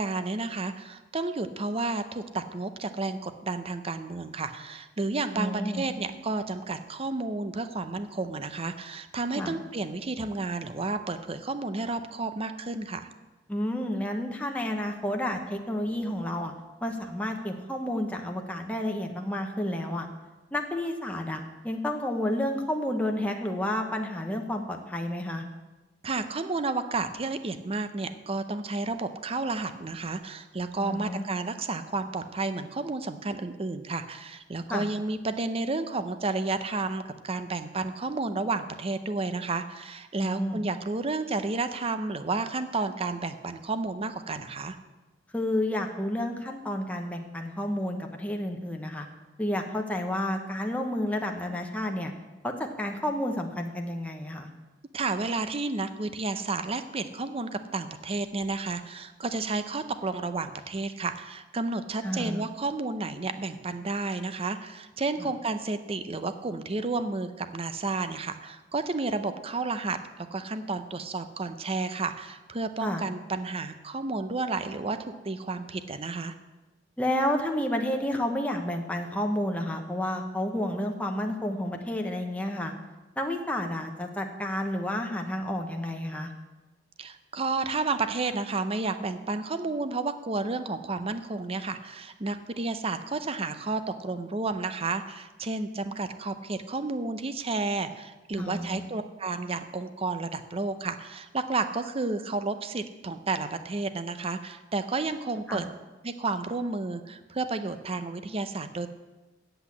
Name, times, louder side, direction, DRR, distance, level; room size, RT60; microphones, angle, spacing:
voice 1, 0.0-13.1 26.0-44.8 54.9-70.0 70.3-76.3 87.0-105.7 106.0-108.9, right 3 dB, 35° right, 10 dB, 0.6 m, -31 dB
voice 2, 5.3-5.8 9.3-9.5 13.5-16.5 16.8-20.1 20.5-25.4 30.8-31.3 34.7-34.9 40.2-40.6 45.3-49.1 49.4-52.1 52.4-54.5 62.0-62.4 65.2-65.3 72.8-73.0 77.0-82.7 83.2-86.3 98.4-98.8 105.5-105.6, left 1 dB, 10° left, 2 dB, 0.9 m, -30 dB
8.0 x 7.9 x 8.4 m, 1.1 s
head